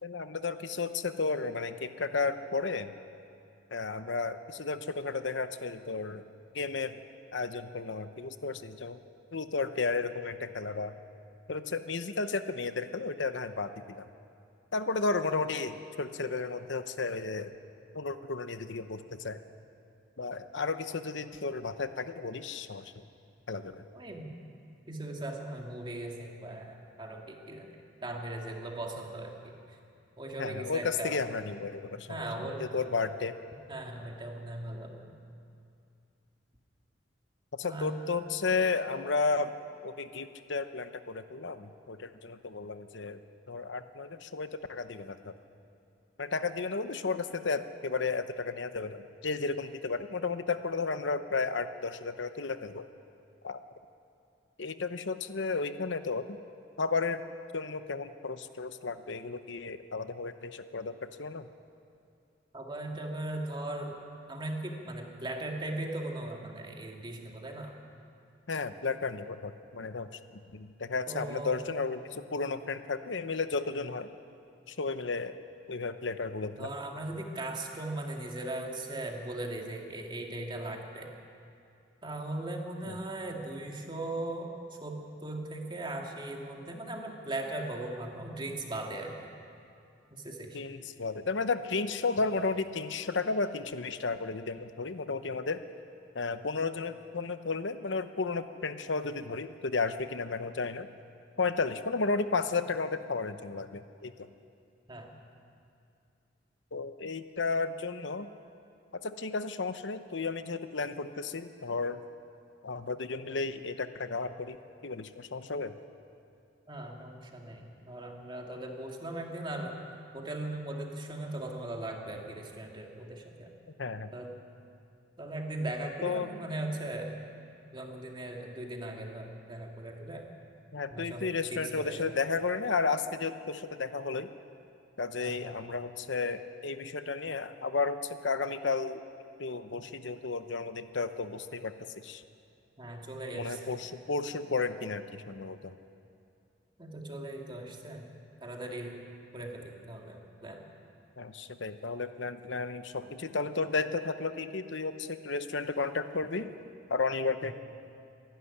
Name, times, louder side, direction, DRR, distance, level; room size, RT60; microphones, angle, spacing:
voice 1, 0.0-2.9 3.7-6.2 6.5-7.0 7.3-9.0 9.3-10.9 11.5-14.1 14.7-17.5 17.9-19.4 20.2-22.9 23.5-23.8 30.4-33.3 37.6-39.5 39.8-43.2 43.5-45.3 46.2-52.9 53.4-53.6 54.6-56.4 56.8-57.2 57.5-61.5 68.5-70.1 70.5-74.1 74.7-75.4 75.7-76.7 82.8-83.0 90.5-95.6 96.1-100.9 101.4-104.1 106.7-108.3 108.9-112.0 112.6-114.6 114.8-115.7 123.8-124.1 126.0-126.3 130.7-134.3 135.0-139.0 139.4-141.7 142.0-142.2 143.3-145.7 151.2-156.5 156.9-157.5, left 4 dB, 80° left, 10 dB, 0.9 m, -33 dB
voice 2, 23.9-24.3 24.9-27.7 28.0-29.6 30.2-31.2 32.1-32.7 33.7-35.1 37.6-38.0 62.5-64.0 64.3-67.7 71.1-71.6 76.6-81.1 82.0-84.5 84.8-89.2 90.1-90.6 104.9-105.1 116.7-119.8 120.1-123.5 124.1-124.3 125.2-127.2 127.7-130.2 130.9-132.0 135.2-135.6 142.8-143.7 146.8-148.1 148.4-149.0 149.3-150.6 157.4-157.5, right 1 dB, 25° right, 1 dB, 2.3 m, -38 dB
26.0 x 11.5 x 10.0 m, 2.5 s
head